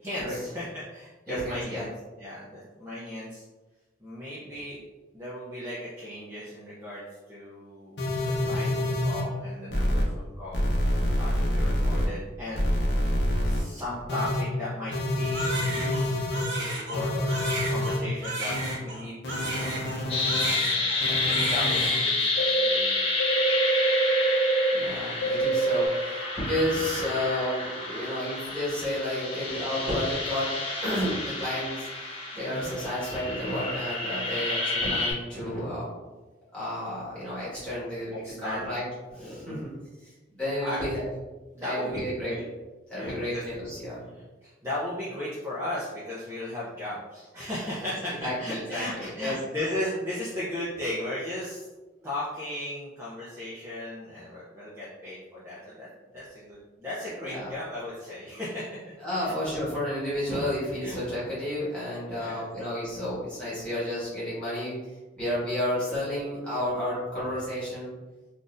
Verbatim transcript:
Hands. Your Just my hands, yeah. hands. Yeah, that's my hands. Maybe there will be like a changes in regards to the time of call and the numbers of call uh, to be recorded, and some topic that might be used for conversation that we need to establish in the discussion. Yeah, I think so. Because um, you know, if they say like in our project work, the clients they are so satisfied with the work and uh, they actually planning to uh, uh, you know extend the, the Extend. contract. Then it will I, be that that will will be be great. great. That'll be Yeah, great because news. Yeah, that will be great for us because we'll have jobs. exactly, exactly. Because this is this is the good thing. We're just talking, conversation, and we're, we'll get paid for that. So that that's a good. That's a great yeah. job, I would say. Uh, for sure, for an individual, if he's so talkative and uh, you know, it's so it's nice. We are just getting money. We are we are selling our our conversation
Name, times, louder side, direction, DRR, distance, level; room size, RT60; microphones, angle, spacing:
voice 1, 0.0-1.9 2.2-3.4 4.0-4.8 5.1-8.0 8.3-10.6 11.2-12.7 13.4-16.3 16.6-17.4 17.7-23.1 32.4-32.8 38.1-38.7 39.2-39.7 40.6-40.8 41.5-42.4 42.9-43.4 44.1-51.7 52.0-55.9 56.1-58.7 59.1-59.3 60.8-61.0 62.1-62.4 65.7-65.8, left 1 dB, 15° right, -9 dB, 0.5 m, -36 dB
voice 2, 1.3-1.8 24.7-35.9 36.5-38.1 38.4-39.7 40.0-41.1 41.6-42.4 42.9-44.1 48.2-49.4 57.2-57.5 59.0-64.8 65.2-67.9, left 1 dB, 5° left, -11 dB, 1.5 m, -31 dB
sound 1, 8.0-9.2 9.7-10.0 10.5-12.0 12.5-13.6 14.1-14.4 14.9-16.4 16.9-18.0 18.5-18.7 19.2-20.5 21.0-21.9 22.4-22.7 23.2-24.7 25.2-25.9, right 1 dB, 65° left, 0.7 m, -26 dB
Crying sobbing, 15.3-20.0 20.3-21.0 21.3-22.2, right 1 dB, 80° right, 1.2 m, -33 dB
sound 2, 20.1-35.1, left 3 dB, 30° left, 0.7 m, -30 dB
3.9 x 2.5 x 2.5 m, 1.2 s
head